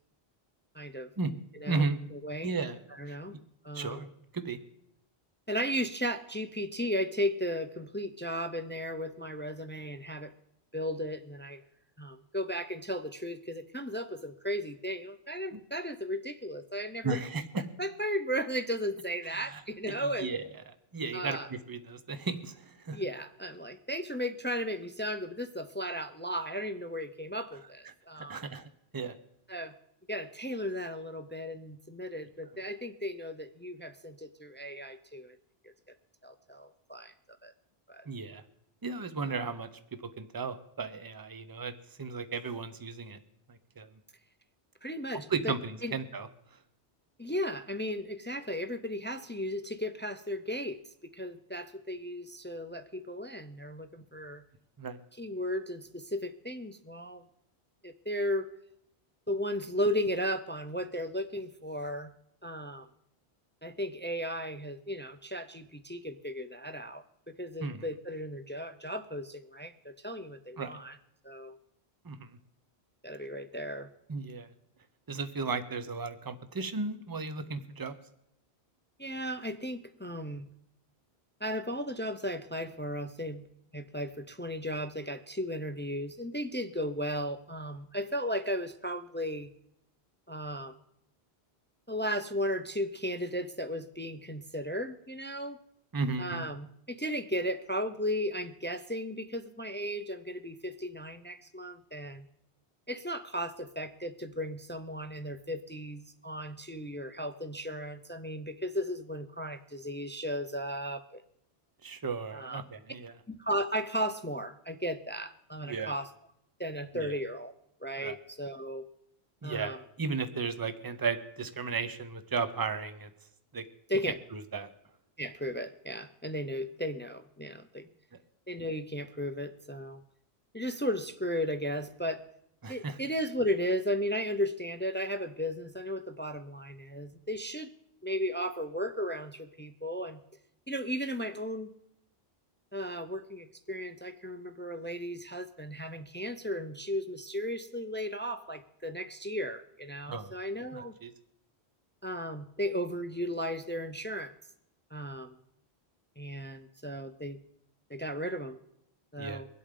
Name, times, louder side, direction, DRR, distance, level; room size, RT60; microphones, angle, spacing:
voice 1, 0.7-1.1 1.6-1.9 2.2-2.5 3.0-3.4 3.6-4.1 5.5-10.3 10.7-11.6 12.0-17.2 17.8-20.3 21.1-21.5 22.9-28.4 29.5-29.7 30.1-35.4 35.6-35.7 36.2-37.1 37.4-37.5 37.9-38.1 39.2-39.4 44.8-45.5 45.8-45.9 47.2-50.8 51.1-54.4 55.2-57.2 57.8-58.5 59.3-62.1 62.4-62.9 63.6-71.0 71.2-71.6 73.0-73.9 79.0-80.5 81.4-83.4 83.7-89.5 90.3-90.8 91.9-95.6 96.2-102.3 102.9-111.2 112.3-112.6 113.3-116.1 116.6-117.5 117.8-118.9 119.4-119.8 123.9-124.2 125.2-127.8 128.5-130.0 130.5-132.2 132.7-137.7 138.0-140.2 140.7-141.7 142.7-150.9 152.0-154.3 154.9-155.4 156.2-157.4 157.9-158.6 159.1-159.5, equal, 15° left, 10 dB, 0.3 m, -35 dB
voice 2, 1.7-2.0 2.4-2.8 3.1-3.4 3.7-4.1 4.3-4.6 15.5-15.6 17.0-17.6 19.3-19.6 20.0-20.4 20.9-23.0 27.8-29.1 38.1-38.4 38.8-43.2 43.5-43.9 45.3-46.6 54.8-55.0 67.6-67.8 70.6-70.8 72.0-72.3 74.1-74.5 75.1-78.0 95.9-96.4 111.8-113.1 115.6-115.9 116.9-117.2 118.0-118.2 119.4-123.1 123.5-123.7 124.3-124.7 128.1-128.2 132.6-133.0 150.1-150.3 150.7-151.1 159.2-159.4, right 4 dB, 25° right, 11 dB, 0.7 m, -35 dB
24.0 x 8.2 x 3.7 m, 0.79 s
omnidirectional pair, 1.1 m